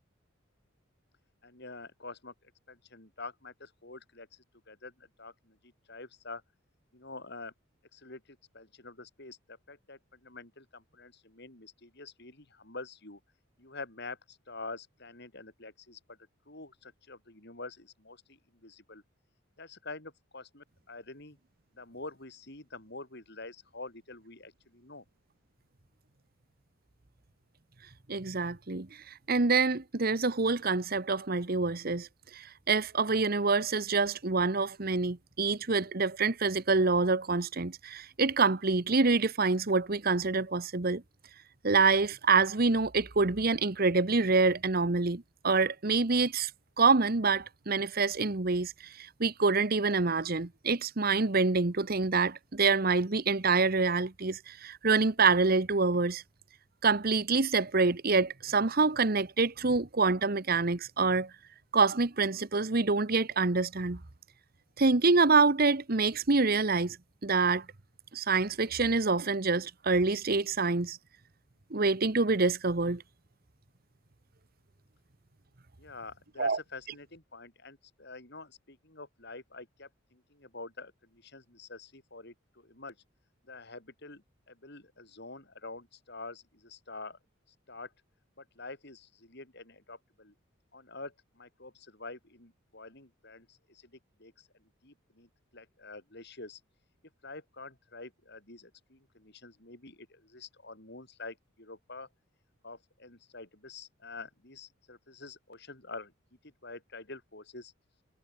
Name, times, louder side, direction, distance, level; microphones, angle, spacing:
voice 1, 1.4-2.3 2.7-4.3 4.7-5.6 5.9-6.4 6.9-7.5 7.9-13.2 13.6-16.2 16.5-19.0 19.6-21.4 21.7-25.0 75.8-83.0 83.5-87.2 87.7-87.9 88.4-90.3 90.7-93.9 94.2-94.5 94.8-96.6 97.2-102.1 102.6-106.1 106.6-107.7, left 3 dB, 55° left, 5.9 m, -47 dB
voice 2, 28.1-32.1 32.3-41.0 41.6-46.5 46.8-56.2 56.8-61.3 61.7-64.0 64.8-67.0 67.2-67.6 68.1-71.0 71.7-73.0 76.4-76.6, right 4 dB, 45° right, 1.1 m, -26 dB
head